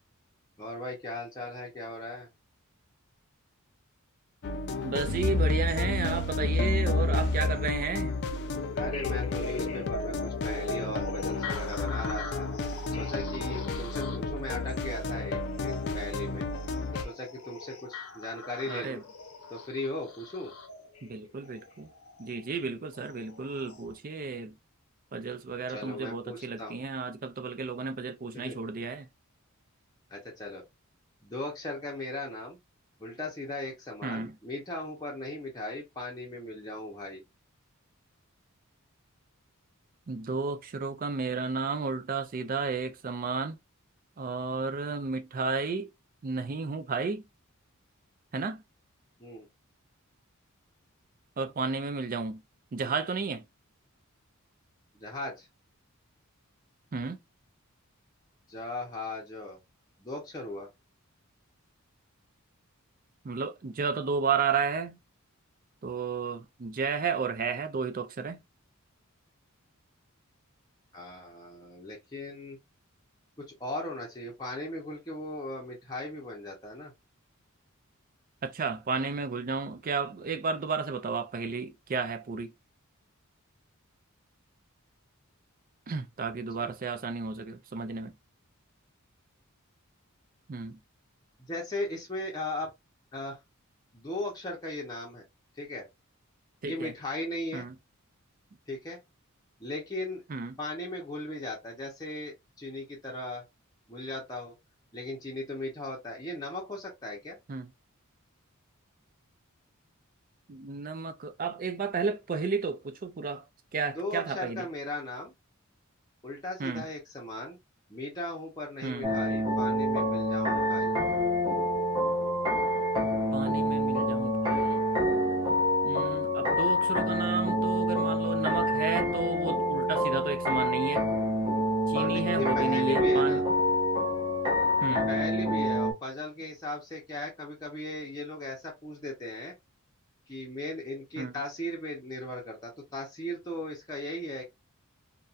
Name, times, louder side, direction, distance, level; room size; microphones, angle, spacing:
voice 1, 0.6-2.3 8.7-12.5 12.9-16.5 16.9-19.0 19.5-20.5 25.7-26.8 28.3-28.6 30.1-30.6 31.2-32.6 33.0-37.2 49.2-49.5 54.9-55.5 58.5-59.6 60.0-60.7 70.9-72.6 73.4-76.9 86.6-86.7 91.5-92.7 93.1-93.4 93.9-95.2 95.6-95.9 96.6-97.7 98.7-99.0 99.6-100.2 100.6-103.4 103.9-104.5 104.9-107.4 113.9-115.3 116.2-117.6 117.9-120.9 131.9-133.4 134.9-139.5 140.3-144.4, left 1 dB, 15° left, 0.7 m, -37 dB
sound 1, 4.4-17.0, left 3 dB, 50° left, 0.4 m, -33 dB
voice 2, 4.8-8.2 18.7-19.0 21.0-21.9 22.2-24.6 25.1-29.1 34.0-34.4 40.1-43.6 44.2-45.9 46.2-47.3 48.3-48.6 51.4-52.4 52.7-53.4 56.9-57.2 63.2-65.0 65.8-68.4 78.4-82.5 85.9-88.1 90.5-90.8 96.6-96.9 97.5-97.7 100.3-100.6 107.5-107.7 110.5-113.4 113.7-114.7 116.6-116.9 118.8-119.1 123.3-124.8 125.8-131.0 131.9-133.4 134.8-135.1 141.2-141.3, right 5 dB, 40° right, 0.4 m, -32 dB
sound 2, 4.9-20.8 22.1-22.2 22.9-23.0 23.7-23.8, left 2 dB, 80° left, 0.7 m, -34 dB
sound 3, 119.0-135.9, equal, 20° right, 0.8 m, -27 dB
2.8 x 2.2 x 2.4 m
head